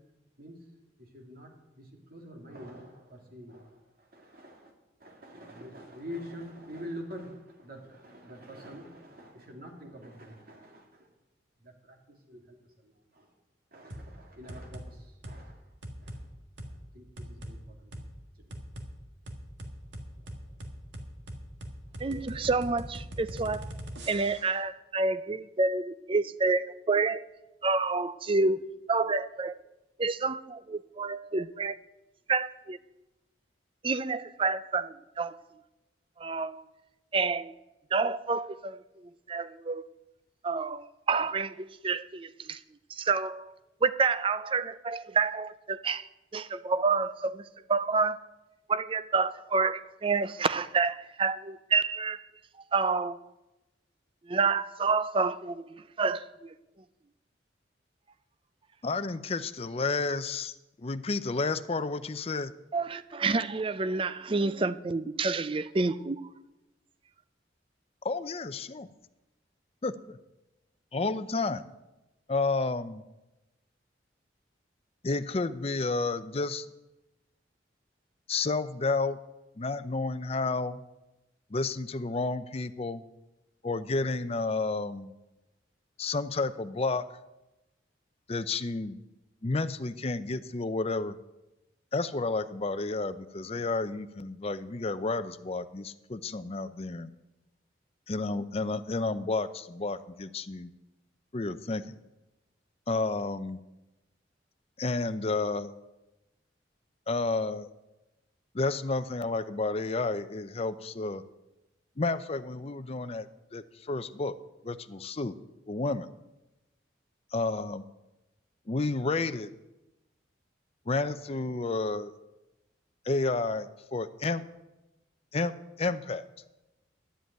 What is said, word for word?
means we should not, we should close our mind for seeing it. We should, we will look at that, that person, we should not think about them. That practice will help us a lot in our focus. I think this is very important. Thank you so much, Biswath. And I, I agree that it is very important um, to know that, like, if something is going to bring stress to you, even if it's right in front of you, don't see it. Um, and don't focus on the things that will um, bring distress to your thinking. So with that, I'll turn the question back over to Mister Vauban. So Mister Vauban, what are your thoughts or experiences with that? Have you ever um, not saw something because of your thinking? I didn't catch the last, repeat the last part of what you said. Have you ever not seen something because of your thinking? Oh, yeah, sure. All the time. Um, it could be uh, just self-doubt, not knowing how, listening to the wrong people, or getting um, some type of block that you mentally can't get through or whatever. That's what I like about A I, because A I, you can, like, if you got writer's block, you just put something out there and and, and, and unblocks the block and gets you freer thinking. Um, and uh, uh, that's another thing I like about A I. It helps. Uh, matter of fact, when we were doing that, that first book, Vegetable Soup for Women, uh, we rated, ran it through uh, A I for imp, imp, impact.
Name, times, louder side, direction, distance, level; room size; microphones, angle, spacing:
voice 1, 1.1-1.5 1.8-3.6 4.1-4.6 5.0-7.3 7.6-10.8 12.3-12.4 13.7-14.8 15.3-15.5 16.9-17.0 17.4-17.6, equal, 55° right, 2.6 m, -44 dB
sound 1, 13.9-14.1 14.5-14.9 15.2-15.4 15.8-16.2 16.6-16.7 17.2-17.6 17.9-18.1 18.5-18.9 19.3-24.6, equal, 75° right, 1.8 m, -41 dB
voice 2, 22.0-23.7 24.1-27.2 27.6-28.6 28.9-29.5 30.0-31.8 32.3-32.8 33.8-35.4 36.2-36.6 37.1-37.5 37.9-38.8 39.3-39.8 40.4-42.6 42.9-43.5 43.8-48.2 48.7-52.3 52.7-53.2 54.3-56.5 62.7-66.2, right 4 dB, 30° right, 0.5 m, -29 dB
voice 3, 58.8-62.5 68.0-68.9 69.8-70.2 70.9-71.6 72.3-73.0 75.0-76.7 78.3-79.2 79.6-80.8 81.5-83.0 83.6-85.1 86.0-87.1 88.3-89.0 89.4-91.2 91.9-97.1 98.1-100.7 101.3-102.0 102.9-103.6 104.8-105.7 107.1-107.7 108.5-111.2 112.0-114.3 114.6-115.3 115.7-116.1 117.3-117.8 118.7-119.5 120.9-122.1 123.1-124.4 125.3-125.5 125.8-126.2, left 3 dB, 35° left, 0.6 m, -31 dB
11.5 x 7.7 x 9.2 m
head